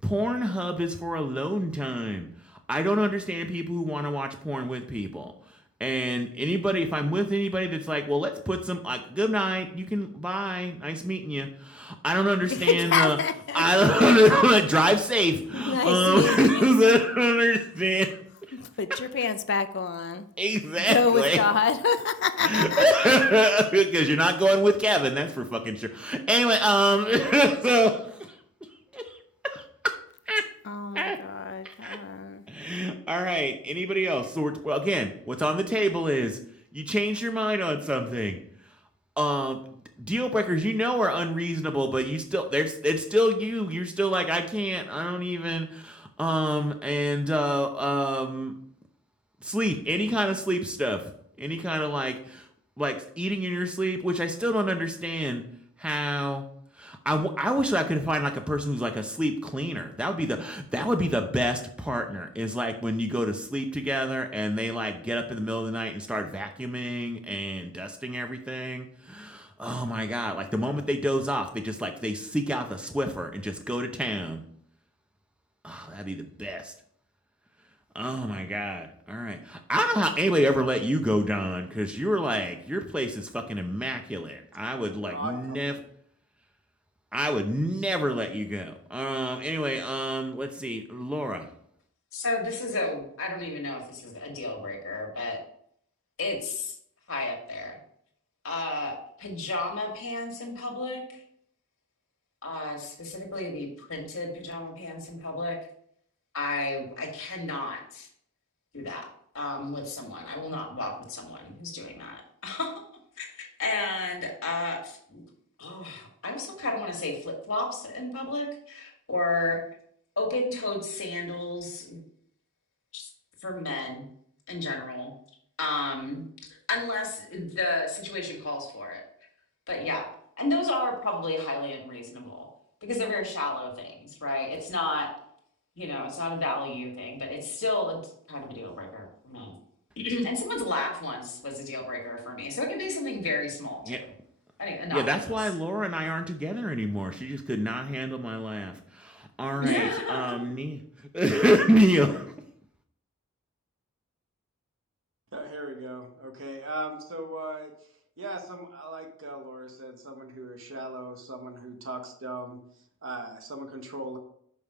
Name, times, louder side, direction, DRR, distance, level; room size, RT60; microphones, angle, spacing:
voice 1, 0.0-2.3 2.7-5.3 5.8-13.2 13.5-18.1 20.4-21.4 22.4-28.3 28.9-29.2 29.4-30.0 30.3-30.4 30.9-31.2 31.6-32.0 32.5-36.4 36.7-38.4 39.2-39.6 40.0-48.5 49.4-51.0 51.4-52.4 52.8-55.4 55.8-56.4 56.8-74.4 75.6-76.6 77.9-85.7 87.1-91.5 143.9-144.0 144.9-150.8 151.1-152.3, equal, 5° right, 5 dB, 0.7 m, -26 dB
voice 2, 12.4-14.4 15.5-17.0 19.0-20.3 20.9-23.1 30.7-32.4, left 6 dB, 55° left, 12 dB, 0.5 m, -26 dB
voice 3, 84.7-85.8 155.3-157.7 158.2-162.6 163.0-164.2, right 1 dB, 65° right, 5 dB, 1.1 m, -38 dB
voice 4, 92.1-95.4 96.2-96.7 97.1-97.8 98.4-101.2 102.4-105.6 106.3-108.1 108.7-109.0 109.3-112.7 113.2-115.2 115.6-119.6 120.2-122.0 122.9-123.1 123.4-124.1 124.5-125.1 125.6-126.2 126.7-129.0 129.7-130.1 130.4-132.5 132.8-135.1 135.8-138.0 138.3-139.5 140.0-144.1 144.6-145.4 149.6-150.4, left 2 dB, 75° left, 0 dB, 2.0 m, -32 dB
6.2 x 5.5 x 4.9 m, 0.66 s
head